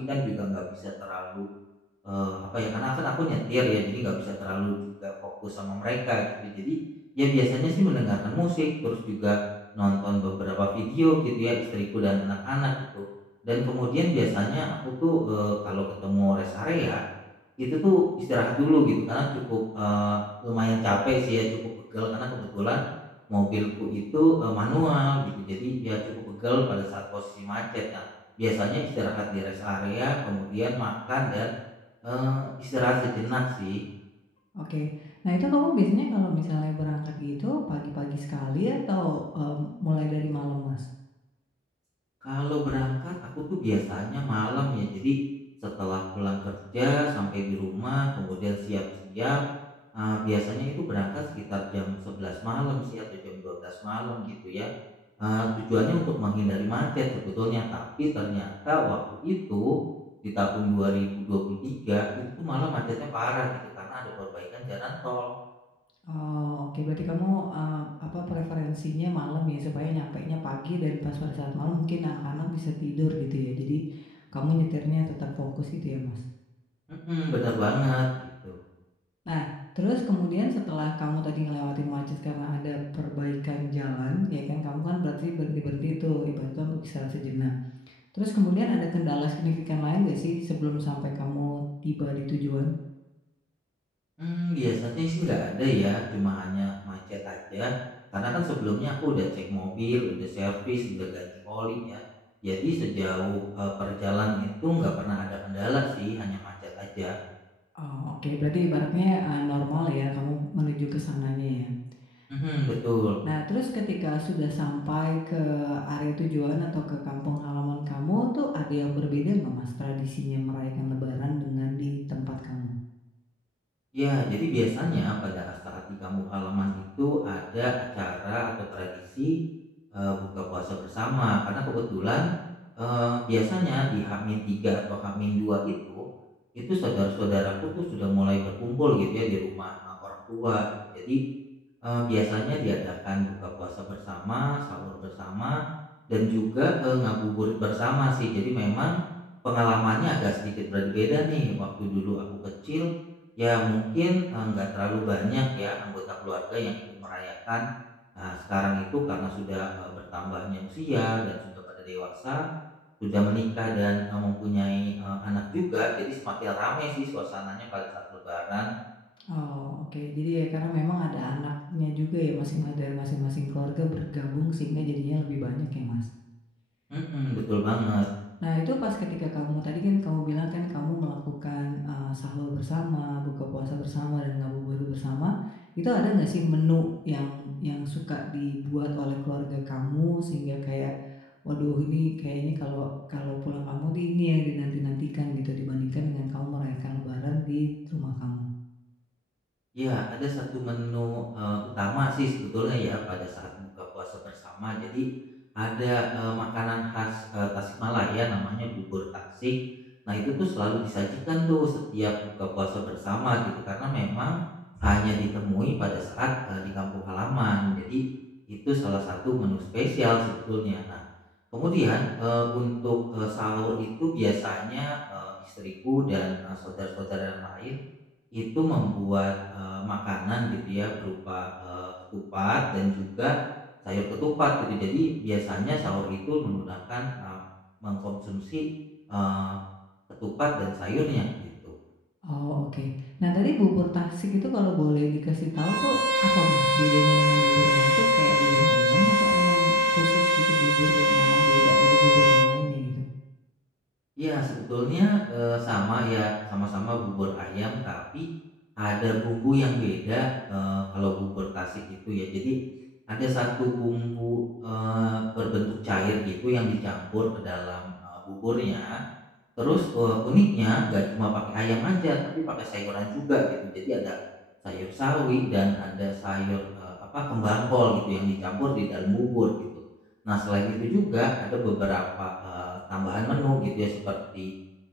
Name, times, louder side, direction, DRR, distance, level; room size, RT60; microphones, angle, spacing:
voice 1, 0.1-1.5 2.0-5.1 5.4-6.7 7.2-9.4 9.7-13.0 13.4-17.0 17.6-21.6 21.9-22.8 23.3-26.0 26.3-28.0 28.4-31.5 32.0-33.8 42.2-43.1 43.5-45.2 45.8-49.4 49.9-54.7 55.2-59.0 59.2-59.8 60.3-65.3 77.1-78.6 94.2-97.7 98.1-102.0 102.4-107.2 112.3-113.2 123.9-129.4 129.9-132.3 132.8-136.0 136.5-140.7 141.1-141.2 141.8-145.6 146.1-149.0 149.4-152.2 152.6-152.9 153.4-157.7 158.1-161.4 161.8-162.5 163.0-168.7 176.9-178.0 199.7-204.1 204.4-205.0 205.5-209.1 209.4-209.5 210.1-213.4 213.6-214.4 214.8-218.0 218.6-221.0 221.5-225.3 225.6-227.8 228.3-233.4 233.8-237.4 237.8-238.6 239.1-239.6 240.2-241.7 254.2-258.3 258.8-262.5 263.1-269.0 269.6-272.1 272.6-274.2 274.6-279.5 280.2-284.5, left 1 dB, 5° right, -14 dB, 0.9 m, -28 dB
voice 2, 34.5-40.8 66.1-74.0 74.3-76.2 79.3-79.5 79.8-87.5 88.1-92.7 107.7-111.7 113.2-122.8 169.3-176.0 178.4-185.3 185.8-190.9 191.4-198.5 242.2-242.9 243.2-253.1, left 2 dB, 25° left, -1 dB, 0.4 m, -28 dB
Bowed string instrument, 245.6-252.5, left 1 dB, 65° right, 0.3 m, -21 dB
3.3 x 2.1 x 3.5 m, 0.99 s
head